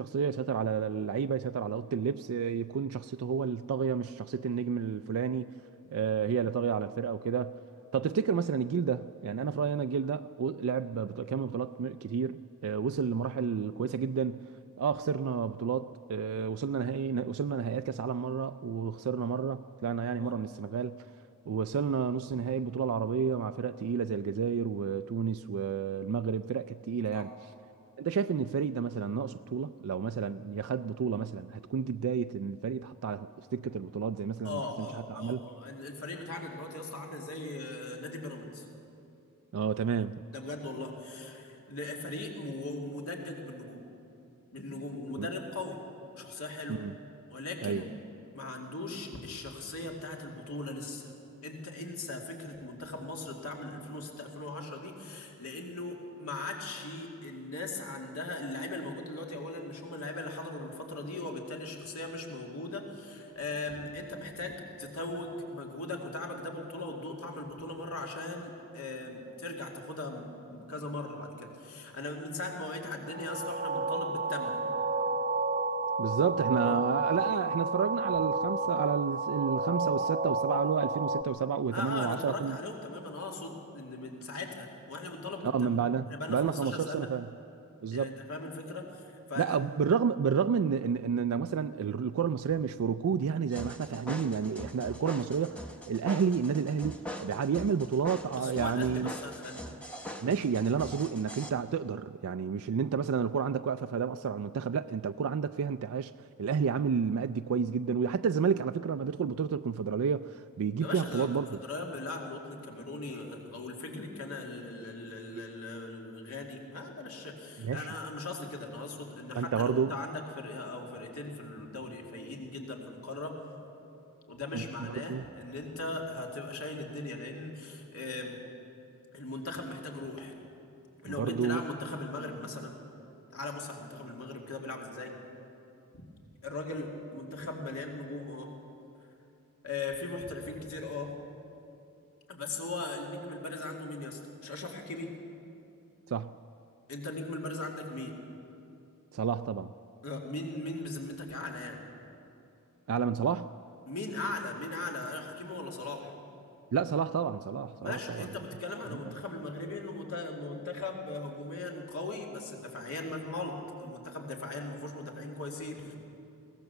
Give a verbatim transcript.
شخصيه، يسيطر على اللعيبه، يسيطر على اوضه اللبس، يكون شخصيته هو الطاغيه مش شخصيه النجم الفلاني آه، هي اللي طاغيه على الفرقه وكده. طب تفتكر مثلا الجيل ده، يعني انا في رايي انا الجيل ده و- لعب بط- كام بطولات م- كتير، آه، وصل لمراحل كويسه جدا. اه خسرنا بطولات، آه، وصلنا نهائي، وصلنا نهائيات كاس عالم مره وخسرنا مره، طلعنا يعني مره من السنغال. وصلنا نص نهائي البطوله العربيه مع فرق تقيله زي الجزائر وتونس والمغرب، فرق كانت تقيله يعني. انت شايف ان الفريق ده مثلا ناقصه بطوله؟ لو مثلا يا خد بطوله مثلا هتكون دي بدايه ان الفريق يتحط على سكه البطولات زي مثلا ما اه حسن شحاته اه عمل. اه اه الفريق بتاعنا دلوقتي اصلا عامل زي آه، نادي بيراميدز. اه تمام. ده بجد والله. لا، فريق م- مدجج بالنجوم، بالنجوم، مدرب قوي، شخصية حلوة، امم. ولكن ايوه. ما عندوش الشخصية بتاعت البطولة لسه. انت انسى فكرة منتخب مصر بتاع من ألفين وستة ألفين وعشرة دي، لانه ما عادش الناس عندها. اللعيبة الموجودة دلوقتي اولا مش هم اللعيبة اللي حضروا الفترة دي، وبالتالي الشخصية مش موجودة. آم، انت محتاج تتوج مجهودك وتعبك ده ببطولة، وتدوق طعم البطولة مرة عشان آم، ترجع تاخدها كذا مرة بعد كده. انا من ساعة ما وعيت على الدنيا اصلا احنا بنطالب بالثمن. بالظبط. احنا لا احنا اتفرجنا على الخمسه، على ال- الخمسه والسته والسبعه اللي هو ألفين وستة و7 اه و8 اه انا و10 اتفرجت كنا. عليهم تماما. انا اقصد ان من ساعتها واحنا بنطالب اه من بالثمن. احنا بعدها بقالنا بقى لنا خمستاشر خمستاشر سنه سنه. فعلا. يعني انت بالظبط. فاهم الفكره. ف لا بالرغم بالرغم ان ان ان إن مثلا الكره المصريه مش في ركود، يعني زي ما احنا فاهمين، يعني احنا الكره المصريه، الاهلي، النادي الاهلي بيع- بيعمل بطولات آه، بص هو الاهلي يعني. بس انا. ماشي، يعني اللي انا اقصده انك انت تقدر، يعني مش ان انت مثلا الكوره عندك واقفه فده مأثر على المنتخب، لا انت الكوره عندك فيها انتعاش. الاهلي عامل مأدي كويس جدا، وحتى الزمالك على فكره لما بيدخل بطوله الكونفدراليه يا بيجيب فيها باشا ده بطولات برضه. الكونفدراليه بيلعب الوطن الكاميروني او الفكري كان ال- ال- ال- ال- الغاني. اه بلاش. ماشي. انا مش قصدي كده، انا اقصد ان فانت حتى لو انت برضه عندك فرقه او فرقتين في الدوري فايقين جدا في القاره، وده مش معناه متفقين. ان انت هتبقى شايل الدنيا، لان آم، المنتخب محتاج روح. لو جيت تلعب برضه منتخب المغرب مثلا، تعالى بص على منتخب المغرب كده بيلعب ازاي. الراجل منتخب مليان نجوم اه، آه، في محترفين كتير اه، بس هو النجم البارز عنده مين يا اسطى؟ مش اشرف حكيمي؟ صح. انت النجم البارز عندك مين؟ صلاح طبعا. آه، مين مين بذمتك اعلى يعني؟ اعلى من صلاح. مين اعلى؟ مين اعلى، حكيمي ولا صلاح؟ لا صلاح طبعا، صلاح صلاح ماشي، انت طبعا. بتتكلم على المنتخب المغربي انه مت- منتخب هجوميا قوي بس دفاعيا ملط. المنتخب دفاعيا ما فيهوش مدافعين كويسين.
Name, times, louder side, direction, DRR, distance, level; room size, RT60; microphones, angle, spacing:
voice 1, 0.0-5.5 5.9-7.5 7.9-14.4 14.8-21.0 21.5-27.3 28.0-35.4 39.5-40.1 45.2-45.3 46.7-46.9 47.6-47.8 76.0-82.6 85.5-87.3 87.8-88.2 89.4-99.1 100.2-106.1 106.4-111.6 115.3-115.4 117.6-117.9 119.3-119.9 124.5-125.2 131.0-131.6 146.1-146.3 149.1-149.7 152.9-153.5 156.7-158.3, right 6 dB, 70° right, 9 dB, 0.4 m, -31 dB
voice 2, 34.4-38.7 40.3-43.8 44.5-45.8 46.1-46.8 47.3-47.9 48.3-51.1 51.4-74.6 76.6-76.8 81.7-85.8 86.1-87.1 87.9-89.7 98.4-99.6 110.8-123.4 124.3-128.4 129.1-130.3 131.0-132.8 133.3-135.1 136.4-138.5 139.6-141.1 142.3-145.1 146.9-148.1 150.0-151.8 153.9-156.1 157.8-166.0, left 2 dB, 70° left, 1 dB, 2.5 m, -39 dB
sound 1, 73.1-81.2, right 3 dB, 35° right, 0.8 m, -31 dB
sound 2, 93.5-101.5, equal, 5° left, 0.8 m, -43 dB
22.0 x 17.0 x 7.1 m, 2.7 s
head